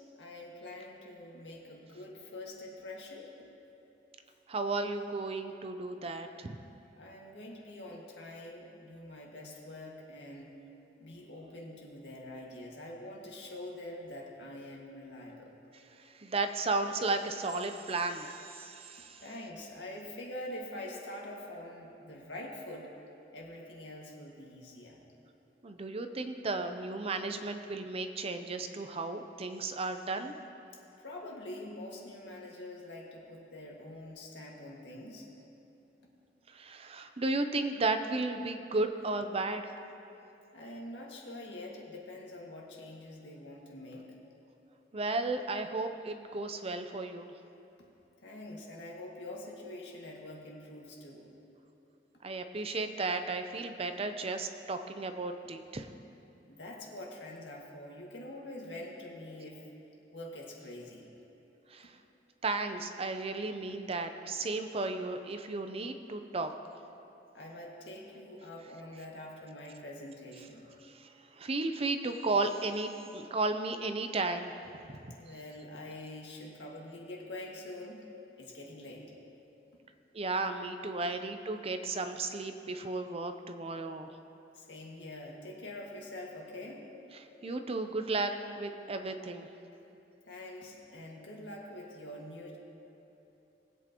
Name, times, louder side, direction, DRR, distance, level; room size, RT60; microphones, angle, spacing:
voice 1, 0.2-3.3 7.0-10.5 11.0-15.6 19.2-22.9 23.3-25.0 31.0-35.3 40.5-44.1 48.2-51.3 56.5-59.7 60.1-61.1 67.3-70.7 75.2-78.0 78.4-79.1 84.5-86.9 90.3-92.6, left 1 dB, 75° left, -2 dB, 1.9 m, -45 dB
voice 2, 4.5-6.6 16.2-19.2 25.6-30.4 36.5-39.6 44.9-47.3 52.2-55.8 61.7-61.9 62.4-66.5 70.9-71.1 71.4-74.5 74.9-75.1 80.1-84.1 87.4-89.5, right 3 dB, 35° right, 7 dB, 0.6 m, -34 dB
20.0 x 8.3 x 3.0 m, 3.0 s
head